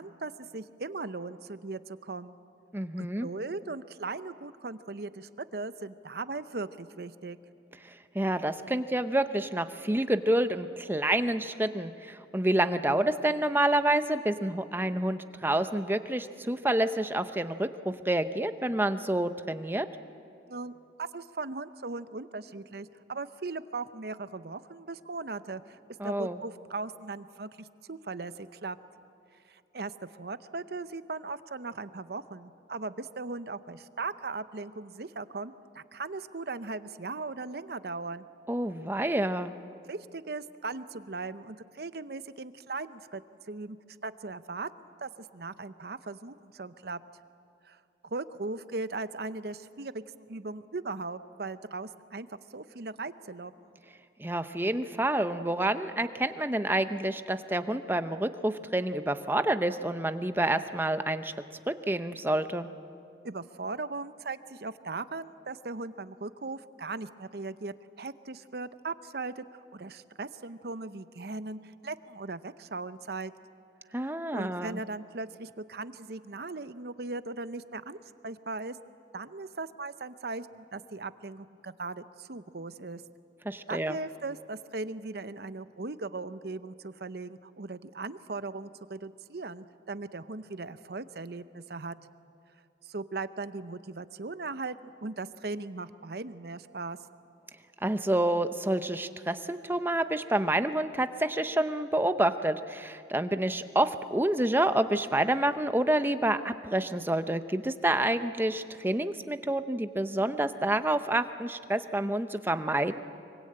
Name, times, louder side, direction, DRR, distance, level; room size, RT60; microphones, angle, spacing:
voice 1, 0.0-2.3 3.0-7.4 20.5-20.7 21.0-28.8 29.5-29.9 30.2-38.3 39.9-43.8 44.0-47.0 47.6-47.8 48.0-53.5 63.2-73.3 74.3-78.0 78.2-78.8 79.1-83.0 83.7-92.0 92.8-97.0, right 3 dB, 60° right, 13 dB, 0.8 m, -38 dB
voice 2, 2.7-3.3 7.8-19.9 26.0-26.4 38.5-39.6 54.2-61.3 61.7-62.7 73.9-74.8 83.4-84.0 97.8-113.0, right 1 dB, 10° right, 10 dB, 0.7 m, -28 dB
25.0 x 23.5 x 8.8 m, 2.5 s
head